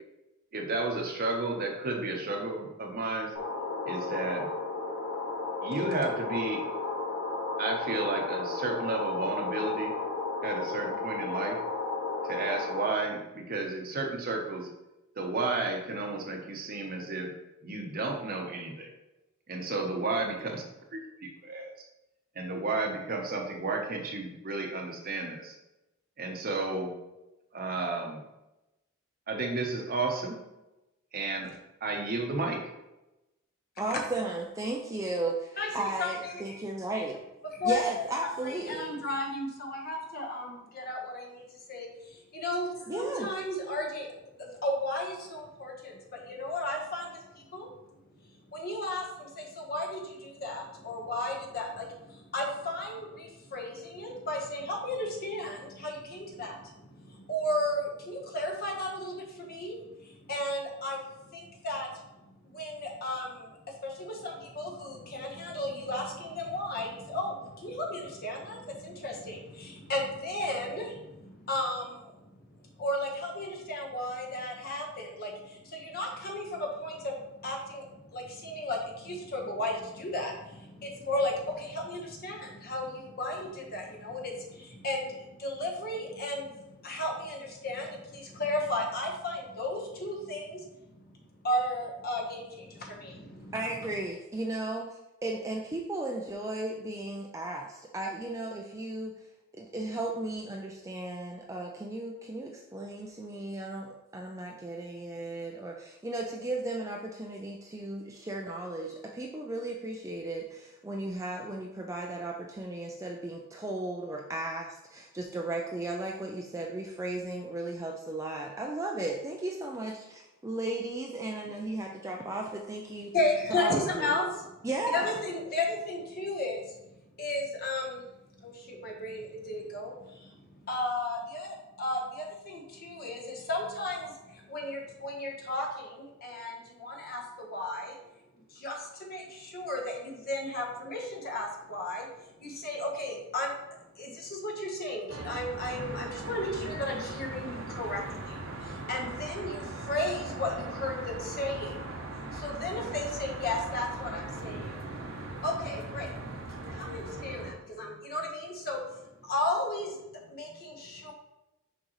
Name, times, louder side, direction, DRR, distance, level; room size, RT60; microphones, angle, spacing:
voice 1, 0.5-3.3 3.9-4.5 5.6-6.6 7.6-9.9 10.4-11.6 12.2-14.7 15.2-17.3 17.6-18.9 19.5-20.6 20.9-21.7 22.4-25.5 26.2-26.9 27.5-28.2 29.3-30.3 31.1-31.5 31.8-32.7, right 3 dB, 45° right, 2 dB, 0.9 m, -32 dB
sound 1, 3.3-12.8, left 3 dB, 70° left, 2.1 m, -33 dB
voice 2, 33.8-37.2 37.6-38.9 42.9-43.3 93.5-99.2 99.6-123.1 123.5-124.1 124.6-125.1, right 2 dB, 15° right, 0 dB, 0.4 m, -35 dB
voice 3, 35.6-36.6 37.5-37.8 38.4-41.4 41.7-44.1 44.4-47.7 48.5-61.0 61.3-62.0 62.4-63.5 63.8-72.2 72.8-90.6 90.9-91.2 91.4-93.6 123.1-124.4 124.9-126.7 127.2-128.0 128.4-137.9 138.5-142.1 142.4-143.5 144.0-151.8 152.3-154.7 155.4-156.1 156.6-160.0 160.3-161.1, left 1 dB, 45° left, 1 dB, 1.2 m, -34 dB
Traffic noise roadway noise, 145.1-157.5, right 2 dB, 75° right, 1.0 m, -39 dB
6.2 x 5.3 x 3.1 m, 0.95 s
head